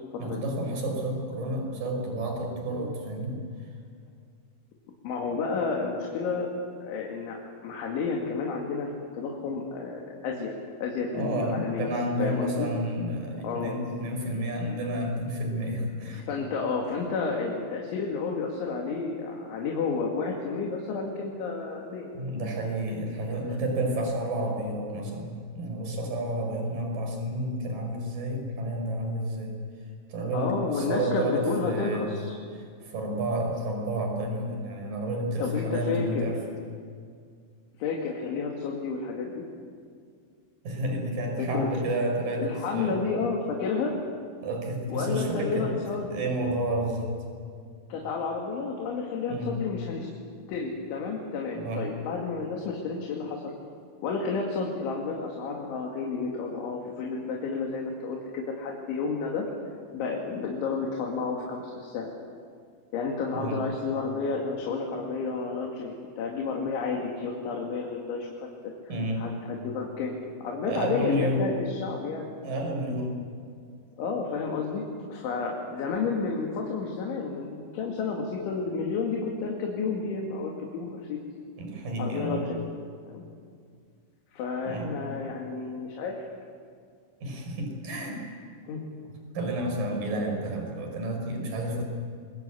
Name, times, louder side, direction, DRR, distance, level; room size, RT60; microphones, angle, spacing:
voice 1, 0.2-3.4 11.1-16.2 22.1-29.6 30.1-32.1 32.5-36.4 40.6-43.0 44.4-47.1 49.3-49.6 51.5-51.8 63.3-63.6 68.9-69.2 70.7-71.5 72.4-73.2 81.6-82.4 84.7-84.9 87.2-88.2 89.3-91.8, right 1 dB, 45° right, 2 dB, 6.6 m, -30 dB
voice 2, 5.0-6.5 6.8-10.5 10.8-11.9 12.2-12.7 13.4-13.8 16.3-22.1 30.3-32.4 35.4-36.3 37.8-39.4 41.4-41.7 42.4-44.0 44.9-46.4 47.9-50.1 50.5-53.5 54.0-59.5 59.9-62.1 62.9-68.5 69.2-70.1 70.4-72.3 74.0-74.8 75.1-81.2 82.0-82.6 83.1-83.2 84.3-86.3 88.6-88.9, left 4 dB, 75° left, 0 dB, 4.7 m, -31 dB
26.5 x 22.0 x 8.4 m, 2.1 s
omnidirectional pair, 5.6 m